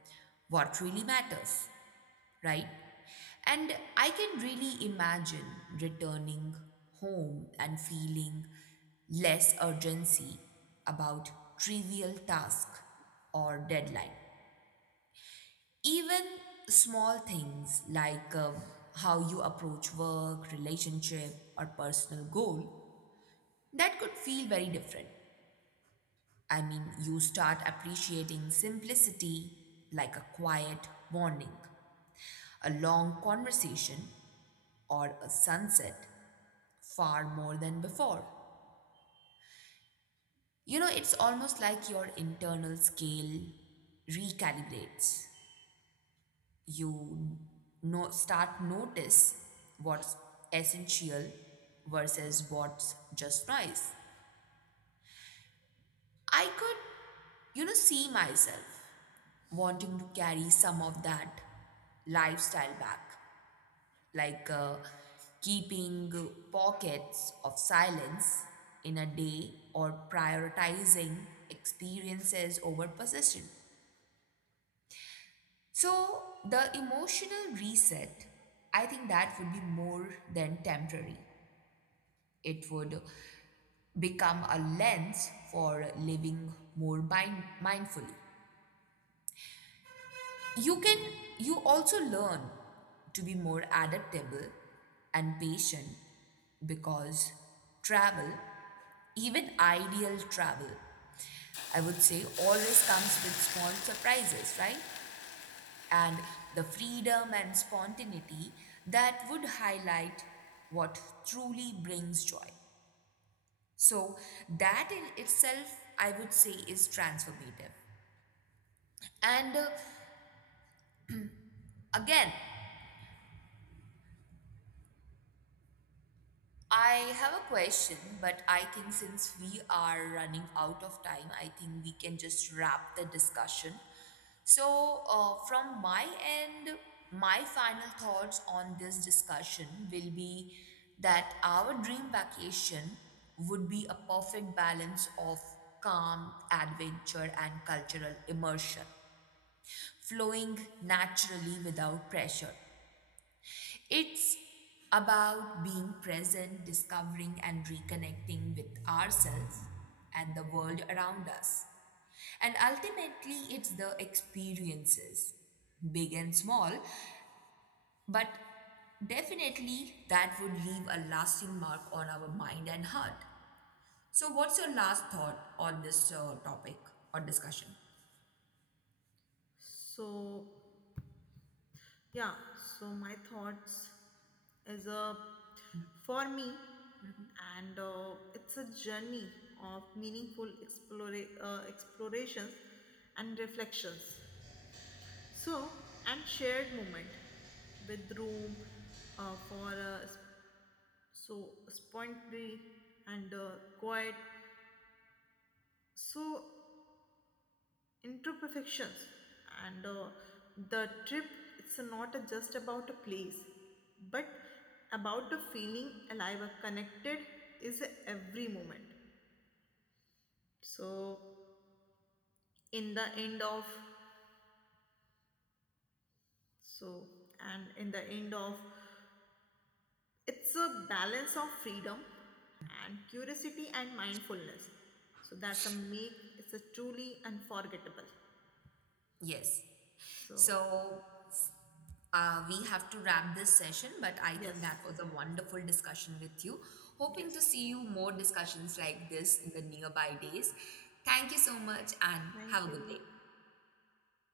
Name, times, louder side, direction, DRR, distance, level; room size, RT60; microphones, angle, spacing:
voice 1, 0.5-1.6 2.4-2.8 3.1-6.7 7.0-8.7 9.1-10.4 10.9-12.8 13.3-14.1 15.2-15.5 15.8-22.7 23.7-25.1 26.5-29.6 29.9-31.6 32.2-34.1 34.9-36.0 37.0-38.3 39.4-39.7 40.7-43.5 44.1-45.6 46.7-47.5 47.8-49.3 49.8-50.1 50.5-51.4 51.9-53.9 55.1-55.4 56.3-56.9 57.5-58.7 59.5-61.5 62.1-63.0 64.1-65.1 65.4-68.4 68.8-73.5 74.9-75.3 75.7-78.2 78.7-81.2 82.4-83.4 83.9-88.2 89.4-92.6 93.1-94.6 95.1-96.0 96.6-97.3 97.8-98.5 99.2-100.8 101.2-104.9 105.9-110.2 110.7-112.5 113.8-117.7 119.2-120.0 121.1-121.3 121.9-122.7 123.0-123.4 123.7-123.8 126.7-134.2 134.5-136.8 137.1-143.0 143.4-145.5 145.8-148.9 149.7-152.6 153.4-154.4 154.9-159.8 160.1-161.5 162.1-165.2 165.8-167.2 168.1-168.4 169.0-173.2 174.2-176.8 177.1-177.7 185.7-185.9 187.0-187.3 232.6-232.7 235.1-235.2 235.5-235.7 239.2-239.6 240.0-241.0 241.8-241.9 242.1-253.0, right 8 dB, 50° right, 15 dB, 0.3 m, -34 dB
Hiss, 101.5-108.6 109.0-109.1, left 11 dB, 60° left, 0.4 m, -41 dB
voice 2, 179.6-180.5 181.7-183.9 184.7-185.2 185.6-185.8 186.0-186.6 187.4-194.2 195.0-197.1 197.8-198.7 199.2-200.2 201.1-202.7 203.1-204.2 206.0-206.5 208.0-209.1 209.5-213.5 214.0-214.6 214.9-217.3 217.6-218.9 220.6-221.2 222.7-223.8 226.6-227.1 227.4-229.1 230.3-232.1 232.7-234.7 235.2-238.1 240.0-240.6 244.4-244.7 247.1-247.3 252.3-252.9, left 1 dB, 5° left, 8 dB, 0.5 m, -44 dB
sound 1, 194.1-199.8, equal, 25° right, 3.4 m, -55 dB
18.5 x 10.5 x 5.8 m, 2.4 s
head